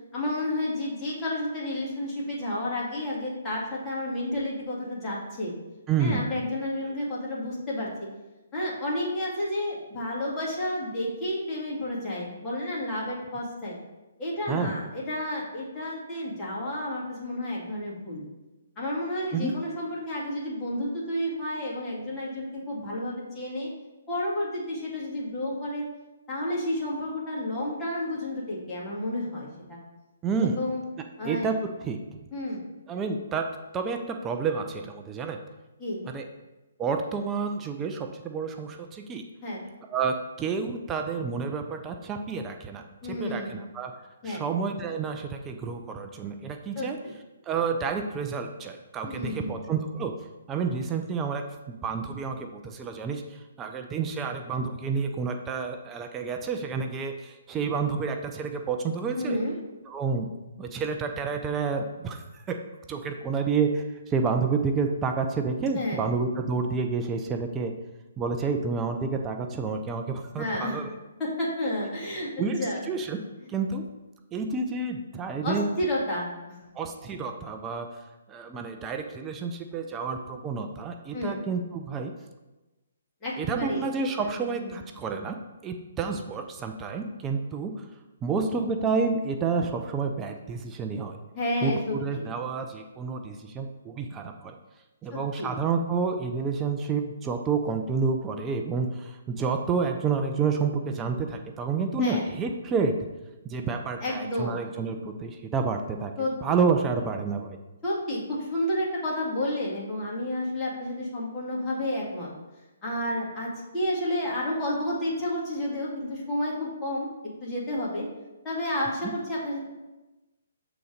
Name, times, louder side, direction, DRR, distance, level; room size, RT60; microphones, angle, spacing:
voice 1, 0.1-5.5 6.0-7.9 8.5-13.8 14.2-18.2 18.8-23.7 24.1-25.8 26.3-29.8 30.4-30.8 31.2-31.5 32.3-32.6 35.8-36.0 39.4-39.6 43.0-43.6 44.2-44.5 46.8-47.1 49.0-49.5 59.1-59.5 65.8-66.0 70.3-70.8 71.2-72.8 75.4-76.3 81.1-81.4 83.2-83.9 84.3-84.8 91.3-92.2 95.1-95.5 102.0-102.3 104.0-104.7 106.2-106.6 107.8-112.3 112.8-117.1 117.4-118.0 118.4-119.7, left 1 dB, 20° left, -5 dB, 2.2 m, -31 dB
voice 2, 5.9-6.2 14.5-14.8 19.3-19.5 30.2-30.6 31.2-31.5 31.8-32.0 32.9-33.5 33.7-35.4 36.0-36.2 36.8-39.2 39.9-43.9 44.2-47.0 47.5-50.1 50.5-59.4 59.9-60.3 60.6-62.6 62.9-67.7 68.2-70.9 72.4-72.6 72.9-73.2 73.5-73.8 74.3-75.6 76.8-77.9 78.3-82.1 83.4-85.4 85.6-87.8 88.2-91.2 91.6-94.5 95.0-102.9 103.4-106.1 106.4-107.6, right 5 dB, 15° right, 5 dB, 0.5 m, -29 dB
6.8 x 4.1 x 5.0 m, 1.1 s
hypercardioid pair, 145°, 0 cm